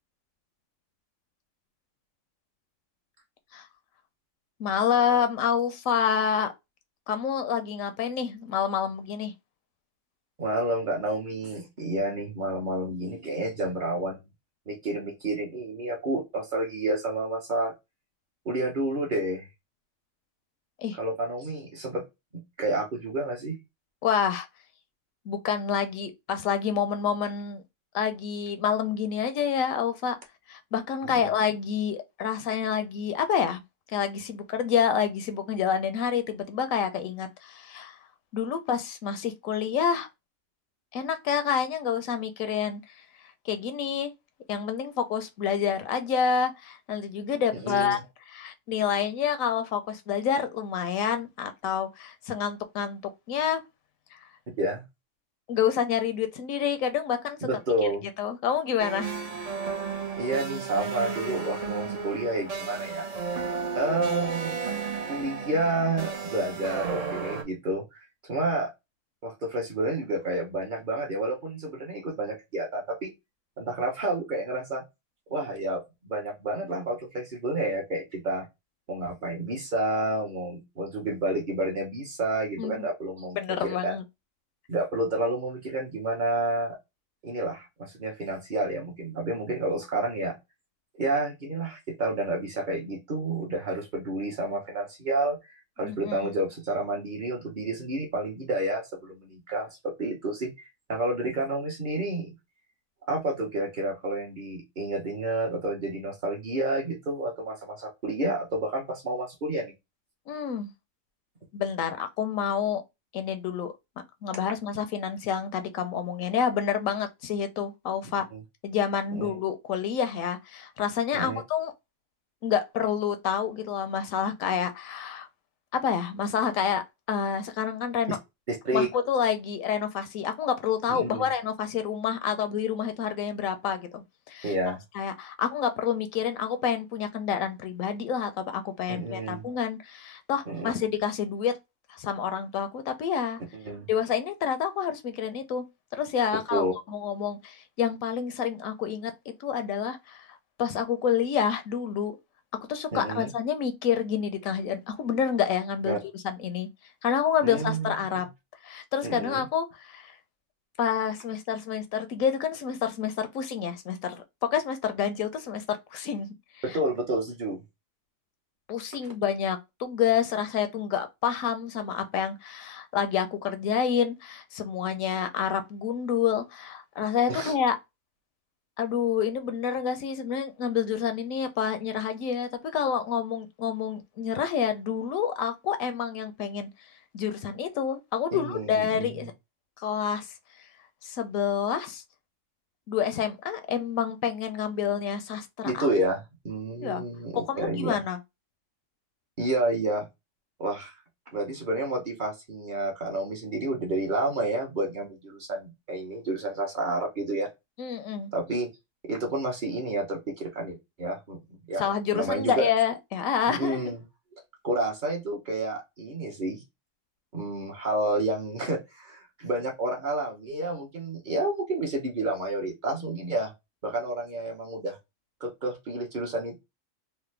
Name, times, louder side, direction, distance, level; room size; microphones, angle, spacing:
voice 1, 4.6-6.5 7.1-9.3 20.8-21.0 24.0-24.5 25.3-27.6 27.9-30.2 30.5-33.6 33.9-38.0 38.3-40.1 40.9-42.9 43.4-44.1 44.5-48.0 48.3-53.0 53.3-53.6 54.1-54.2 55.5-57.5 58.2-59.1 82.6-82.8 83.4-84.0 95.8-96.4 110.3-110.7 111.5-112.8 113.1-113.7 114.2-118.2 118.6-121.7 122.4-125.3 125.7-128.2 128.7-134.5 134.9-141.5 141.9-143.4 143.9-145.6 145.9-149.1 149.4-150.3 150.6-152.2 152.7-156.7 157.0-158.3 158.6-160.1 160.8-164.2 164.5-166.3 166.7-166.8 168.7-177.8 178.8-186.7 187.1-189.3 189.8-190.3 191.0-192.0 192.9-195.9 196.8-197.1 197.3-198.2 207.8-208.3 211.8-213.9, left 8 dB, 90° left, 1.0 m, -28 dB
voice 2, 10.4-14.2 14.7-17.7 18.5-19.5 21.0-22.0 22.6-23.6 31.0-31.3 47.5-48.0 54.6-54.8 57.4-58.0 60.2-63.0 63.7-64.5 65.1-67.8 68.2-68.7 69.2-73.1 73.6-74.8 75.3-78.5 78.9-83.4 83.6-83.9 84.7-86.8 87.2-90.3 91.0-95.4 95.8-102.3 103.1-109.7 119.1-119.3 121.1-121.4 128.1-128.2 128.5-128.9 130.9-131.3 134.4-134.8 138.9-139.4 140.5-140.7 143.5-143.9 146.5-146.7 152.9-153.3 155.8-156.0 157.4-158.2 159.0-159.5 166.6-167.6 177.3-177.5 188.3-189.1 195.6-197.9 199.4-200.1 200.6-200.9 201.3-207.5 208.3-208.7 209.0-211.4 211.7-211.8 212.1-212.7 213.5-214.0 214.6-216.6 217.3-223.5 223.8-225.0 225.4-226.6, right 2 dB, 45° right, 0.8 m, -30 dB
sound 1, 58.8-67.4, right 5 dB, 65° right, 0.3 m, -33 dB
3.3 x 2.0 x 3.1 m
omnidirectional pair, 1.3 m